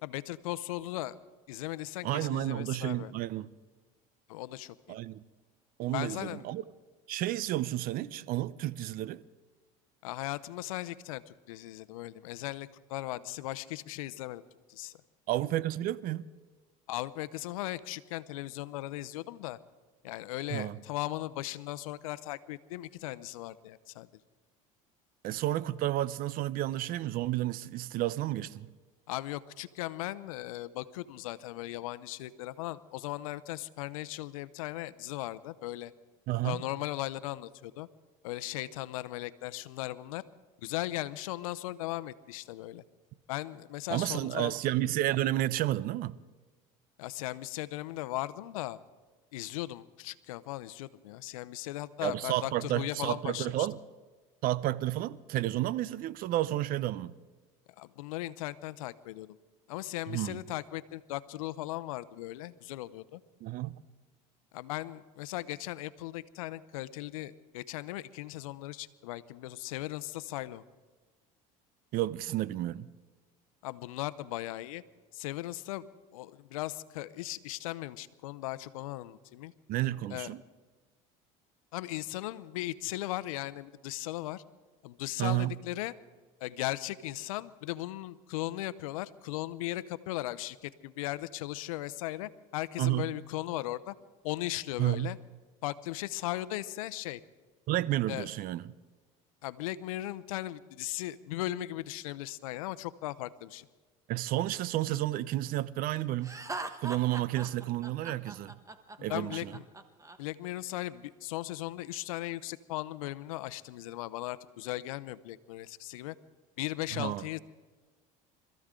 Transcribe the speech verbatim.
Ha, Better Call Saul'u da izlemediysen Aynen kesin aynen o da izlemelisin abi. şeyin aynen. O da çok iyi. Aynen. Onu da Ben izledim. zaten Ama şey izliyor musun sen hiç? Anıl Türk dizileri? ya hayatımda sadece iki tane Türk dizisi izledim öyle diyeyim. Ezel'le Kurtlar Vadisi, başka hiçbir şey izlemedim Türk dizisi. Avrupa Yakası bile yok mu ya? Avrupa Yakası'nı falan evet, küçükken televizyonda arada izliyordum da yani Ha. öyle tamamını başından sonuna kadar takip ettiğim iki tane dizi vardı yani sadece. E sonra Kurtlar Vadisi'nden sonra bir anda şey mi? Zombilerin ist- istilasına mı geçtin? Abi yok, küçükken ben e, bakıyordum zaten böyle yabancı içeriklere falan. O zamanlar bir tane Supernatural diye bir tane dizi vardı. Böyle Aha. paranormal olayları anlatıyordu. Öyle şeytanlar, melekler, şunlar bunlar. Güzel gelmişti. Ondan sonra devam etti işte böyle. Ben mesela Ama son sen e, son C N B C dönemine yetişemedin değil mi? ya C N B C döneminde vardım da izliyordum. Küçükken falan izliyordum ya. C N B C'de Ya bu hatta ben South Doctor Park'lar, Who'ya South falan Park'ları başlamıştım. falan, South Park'ları falan televizyondan mı izledin yoksa daha sonra şeyden mi? Ya bunları internetten takip ediyordum. Ama C N B C'de Hmm. takip ettiğim Doctor Who falan vardı böyle. Güzel oluyordu. Aha. Ya ben mesela geçen Apple'da iki tane kaliteli, geçen değil mi? İkinci sezonları çıktı. Belki biliyorsun. Severance'da Silo. Yok ikisini de bilmiyorum. Ha, bunlar da bayağı iyi. Severance'da o biraz ka- hiç işlenmemiş bir konu. Daha çok onu anlatayım ilk. Nedir Ee, konusu? Abi insanın bir içseli var yani bir dışsalı var. Bu dışsal Aha. dedikleri e, gerçek insan, bir de bunun klonunu yapıyorlar. Klonunu bir yere kapıyorlar abi, şirket gibi bir yerde çalışıyor vesaire. Herkesin Aha. böyle bir klonu var orada. Onu işliyor Aha. böyle. Farklı bir şey. Sario'da ise şey Black Mirror e, diyorsun yani. ha, Black Mirror'ın bir tane dizisi, bir bölümü gibi düşünebilirsin aynen, ama çok daha farklı bir şey. E son işte son sezonda ikincisini yaptıkları aynı bölüm. Kullanılma makinesiyle kullanıyorlar ya herkese. Ben Evrenin Black, içine. Black Mirror'ın sadece bir- son sezonunda üç tane yüksek puanlı bölümünü açtım izledim abi. Bana artık güzel gelmiyor Black Mirror eskisi gibi. bir, beş, Ha. altıyı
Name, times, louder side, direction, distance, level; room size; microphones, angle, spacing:
voice 1, 0.0-1.2 1.5-3.1 4.3-5.0 5.9-6.4 10.0-14.4 14.7-15.0 16.9-19.6 20.0-24.1 29.1-35.9 36.4-37.9 38.2-40.2 40.6-42.8 43.3-44.5 47.0-48.8 49.3-53.7 57.8-59.4 59.7-63.2 64.5-70.6 73.6-74.8 75.1-75.9 76.1-79.5 80.1-80.3 81.7-84.4 84.8-85.9 86.4-93.9 94.2-95.2 95.6-97.2 98.1-98.3 99.4-103.7 109.0-109.6 110.2-116.2 116.6-117.4, left 16 dB, 90° left, 0.7 m, -37 dB
voice 2, 2.0-3.5 4.9-5.2 5.8-6.6 7.1-9.2 15.3-16.3 20.5-20.8 25.2-28.7 36.3-36.6 43.9-46.2 52.0-53.8 54.4-57.1 60.1-60.4 63.4-63.8 71.9-72.9 79.7-80.4 85.2-85.5 92.8-93.1 94.8-95.1 97.7-98.7 104.1-106.4 106.8-108.5 109.0-109.5 116.9-117.2, right 15 dB, 55° right, 0.7 m, -31 dB
Laughter, 106.2-110.2, right 3 dB, 20° right, 1.3 m, -41 dB
25.0 x 14.5 x 3.8 m
supercardioid pair, 95°, 17 cm